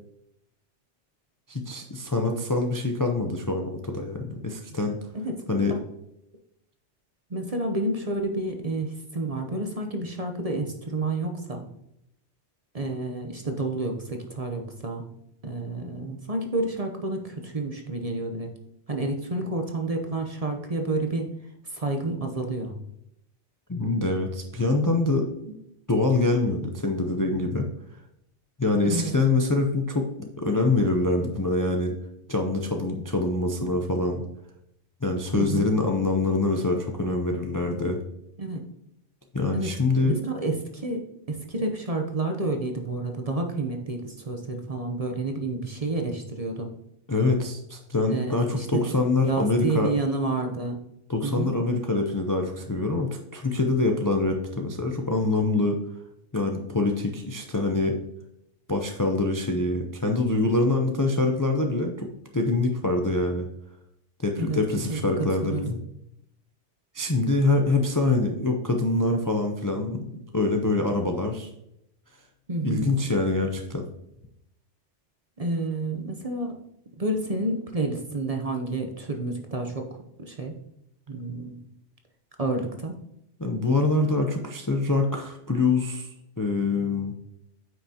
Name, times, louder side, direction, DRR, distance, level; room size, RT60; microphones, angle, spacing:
voice 1, 1.5-5.0 5.5-5.7 23.7-25.5 25.9-27.7 28.6-31.9 32.3-34.2 35.0-38.0 39.3-40.1 47.1-49.9 51.1-55.8 56.3-58.0 58.7-62.1 62.3-63.5 64.2-65.8 66.9-70.1 70.3-71.5 72.6-73.8 83.4-86.1 86.4-87.1, left 2 dB, 25° left, 3 dB, 0.5 m, -25 dB
voice 2, 7.3-11.7 12.7-15.0 15.4-18.5 18.9-21.3 21.7-22.7 28.8-29.1 35.3-35.7 38.4-38.6 39.5-39.7 40.0-41.0 41.3-46.7 48.1-48.8 49.2-50.8 51.2-51.5 64.4-64.6 64.9-65.7 72.5-72.9 75.4-76.6 77.0-79.9 80.2-80.5 81.1-81.6 82.4-82.9, right 2 dB, 35° right, 3 dB, 0.8 m, -29 dB
9.0 x 5.8 x 2.8 m, 0.79 s
omnidirectional pair, 1.2 m